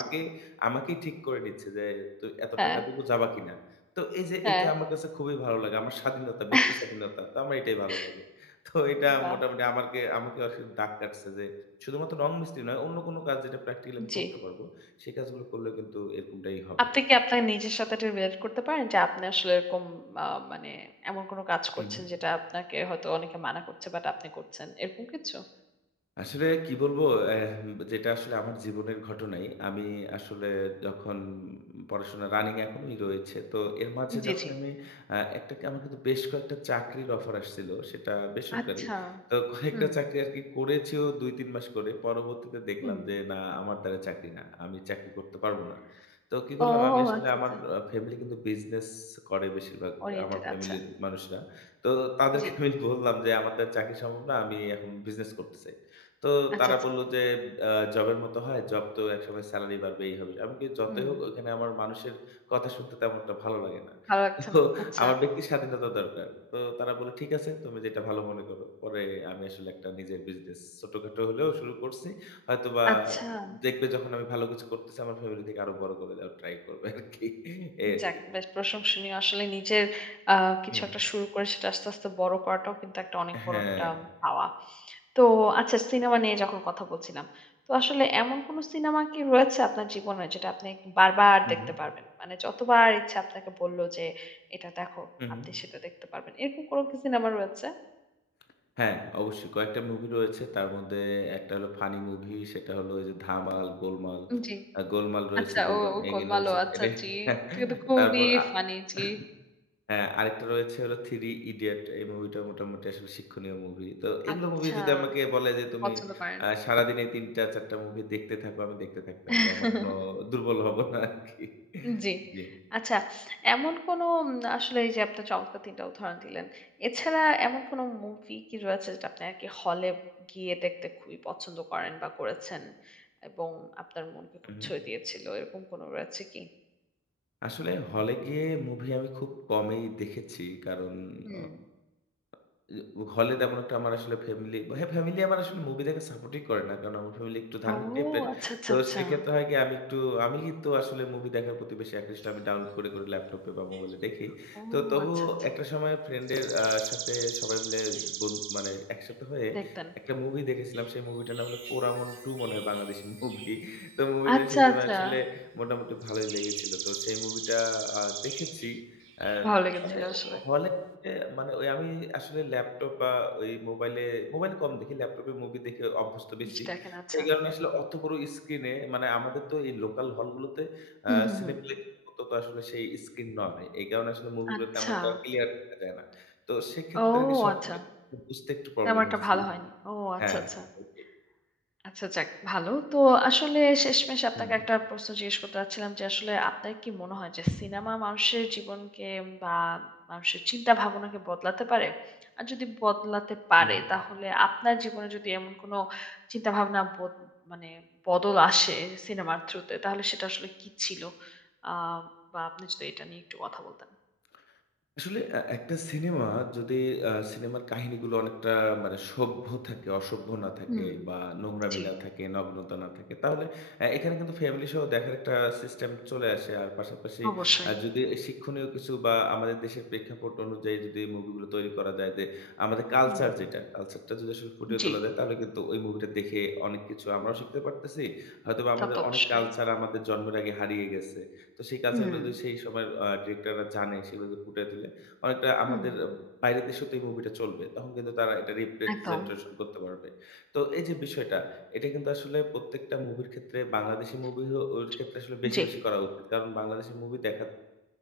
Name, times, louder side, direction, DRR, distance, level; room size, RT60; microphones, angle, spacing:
voice 1, 0.0-3.6 4.0-6.6 6.9-11.5 11.8-14.7 15.0-16.8 21.8-22.0 26.2-45.0 45.4-45.8 46.3-62.2 62.5-63.8 64.5-70.6 70.9-73.2 73.5-76.9 77.2-78.0 80.7-80.9 83.3-83.9 91.5-91.7 95.2-95.5 98.8-104.3 104.7-106.4 106.7-107.0 107.3-108.4 109.0-109.1 109.9-116.0 116.4-121.1 121.4-121.5 121.7-122.0 122.3-122.5 134.5-134.7 137.4-141.5 142.7-159.8 160.1-168.8 169.2-169.5 169.8-170.8 171.0-180.7 181.0-181.8 182.2-185.5 185.8-186.0 186.5-187.5 188.1-189.4 190.2-190.5 190.8-190.9 194.4-194.6 203.6-203.7 215.0-236.8 237.1-241.3 241.6-249.4 249.7-251.5 251.7-257.5, left 3 dB, 50° left, 10 dB, 0.9 m, -31 dB
voice 2, 6.5-6.8 7.9-8.1 9.2-9.4 14.0-14.3 16.9-24.1 24.6-25.4 34.1-34.5 38.5-39.2 39.7-39.9 42.8-43.1 46.6-47.2 50.0-50.8 60.9-61.2 64.1-64.6 65.0-65.1 72.9-73.6 77.9-87.4 87.7-91.9 92.2-95.1 95.5-95.7 96.1-97.7 104.3-104.6 105.5-107.3 107.6-109.2 114.3-114.4 114.6-115.0 116.0-116.5 119.3-119.9 121.8-129.9 130.3-130.7 131.1-132.7 133.2-133.7 134.0-134.3 134.6-136.5 141.2-141.6 147.7-149.1 154.6-155.1 159.5-159.9 164.3-165.2 169.4-170.4 176.7-177.2 181.1-181.6 184.5-185.2 186.9-187.8 188.9-190.4 192.0-199.8 200.1-201.9 202.4-207.1 207.5-207.8 208.1-211.4 211.6-212.1 212.3-213.7 220.7-221.1 221.7-221.9 227.2-227.7 233.1-233.2 234.7-235.0 239.1-239.3 241.9-242.3 245.7-245.9 248.9-249.3 255.4-255.7, left 1 dB, 5° left, 9 dB, 0.5 m, -29 dB
sound 1, 152.2-152.5 153.7-154.0 155.0-155.1 155.5-155.6 156.3-158.8 159.1-159.2 160.1-160.2 160.7-160.9 161.3-162.9 163.2-163.6 164.0-164.1 164.9-165.3 166.0-170.5, right 13 dB, 65° right, 0.5 m, -38 dB
Chime, 160.9-166.8 167.3-167.6, right 3 dB, 15° right, 2.2 m, -52 dB
10.5 x 7.2 x 6.3 m, 0.98 s
head